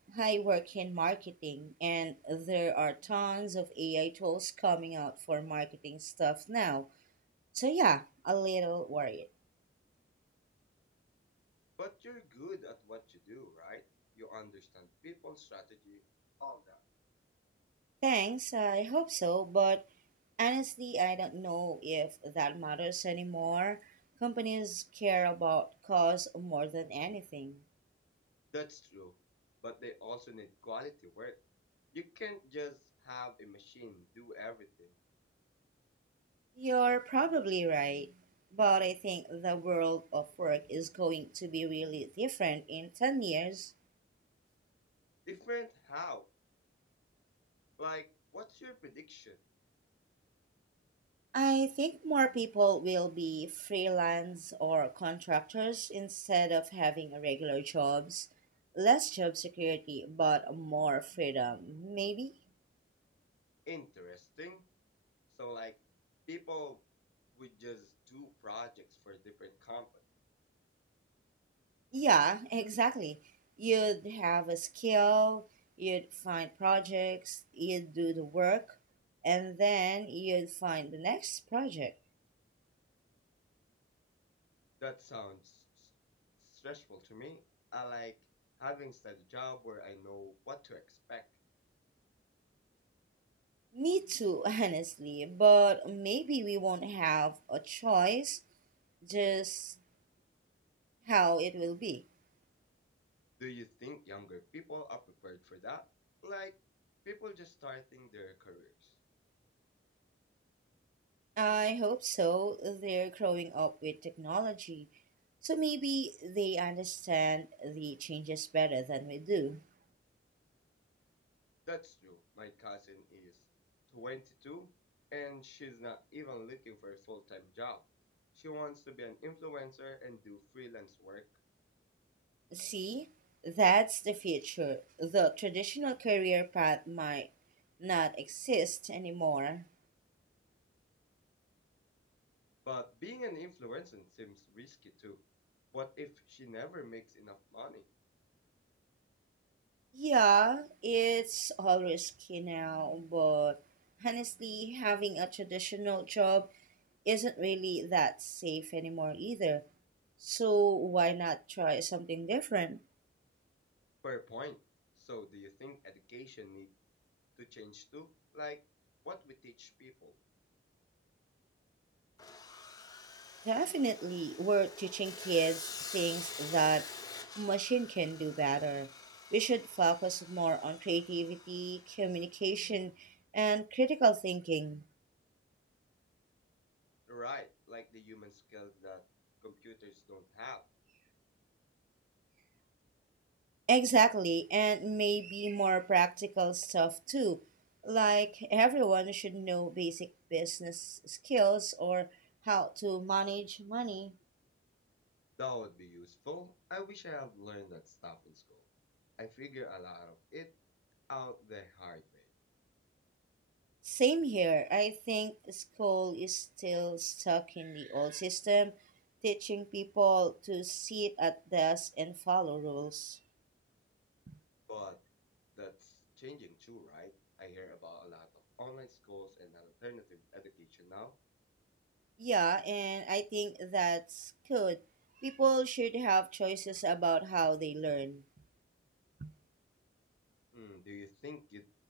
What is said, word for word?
I work in marketing, and there are tons of A I tools coming out for marketing stuff now. So, yeah, a little worried. But you're good at what you do, right? You understand people strategy, all that. Thanks, I hope so, but honestly, I don't know if that matters anymore. Companies care about cost more than anything. That's true. But they also need quality work. You can't just have a machine do everything. You're probably right, but I think the world of work is going to be really different in ten years. Different how? Like, what's your prediction? I think more people will be freelance or contractors instead of having regular jobs. Less job security, but more freedom, maybe? Interesting. So, like, people would just do projects for different companies. Yeah, exactly. You'd have a skill, you'd find projects, you'd do the work, and then you'd find the next project. That sounds s- stressful to me. I like having steady job where I know what to expect. Me too, honestly, but maybe we won't have a choice, just how it will be. Do you think younger people are prepared for that? Like, people just starting their careers. I hope so. They're growing up with technology, so maybe they understand the changes better than we do. That's true. My cousin is twenty-two and she's not even looking for a full-time job. She wants to be an influencer and do freelance work. See, that's the future. The traditional career path might not exist anymore. But being an influencer seems risky too. What if she never makes enough money? Yeah, it's all risky now, but honestly, having a traditional job isn't really that safe anymore either. So why not try something different? Fair point. So do you think education need to change too? Like what we teach people? Definitely, we're teaching kids things that machine can do better. We should focus more on creativity, communication, and critical thinking. Right, like the human skills that computers don't have. Exactly, and maybe more practical stuff too. Like everyone should know basic business skills or how to manage money. That would be useful. I wish I had learned that stuff in school. I figure a lot of it out the hard way. Same here. I think school is still stuck in the old system, teaching people to sit at desks and follow rules. But that's changing too, right? I hear about a lot of online schools and alternative education now. Yeah, and I think that's good. People should have choices about how they learn. Hmm, do you think you'd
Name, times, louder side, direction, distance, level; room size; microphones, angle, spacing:
voice 1, 0.1-6.8 7.5-9.3 18.0-19.8 20.4-23.8 24.2-27.6 36.6-38.1 38.5-43.7 51.3-58.3 58.7-62.3 71.9-73.2 73.6-75.4 75.8-78.6 79.2-81.9 93.7-98.4 99.0-99.7 101.1-102.0 111.4-114.9 115.4-119.6 132.5-133.1 133.4-137.3 137.8-139.6 149.9-153.6 154.0-156.5 157.1-159.6 160.2-162.8 173.4-175.6 175.9-176.8 177.4-178.9 179.3-183.1 183.3-184.8 193.7-197.4 197.8-202.1 202.5-204.1 213.9-218.7 219.2-223.2 232.2-234.8 235.2-238.2 239.2-239.3, right 5 dB, 50° right, 0.5 m, -31 dB
voice 2, 11.8-13.8 14.2-16.0 16.4-16.8 28.5-29.1 29.6-31.3 31.9-32.8 33.0-34.9 45.3-46.2 47.8-48.0 48.3-49.4 63.7-64.6 65.4-65.7 66.3-66.8 67.4-69.9 84.8-85.9 86.5-87.4 87.7-88.1 88.6-91.2 103.4-105.8 106.2-106.5 107.1-108.9 121.7-123.3 123.9-124.7 125.1-127.8 128.4-131.2 142.7-145.2 145.7-147.8 164.0-164.6 165.0-166.7 167.5-168.1 168.3-168.6 169.0-170.1 187.1-189.0 189.4-190.6 205.4-208.6 209.2-210.5 211.1-212.2 224.7-225.0 225.6-227.1 227.4-228.3 228.6-231.1 240.5-241.6, left 2 dB, 75° left, 1.1 m, -46 dB
Sawing, 172.2-182.4, left 5 dB, 20° left, 0.6 m, -48 dB
6.6 x 4.0 x 4.4 m
head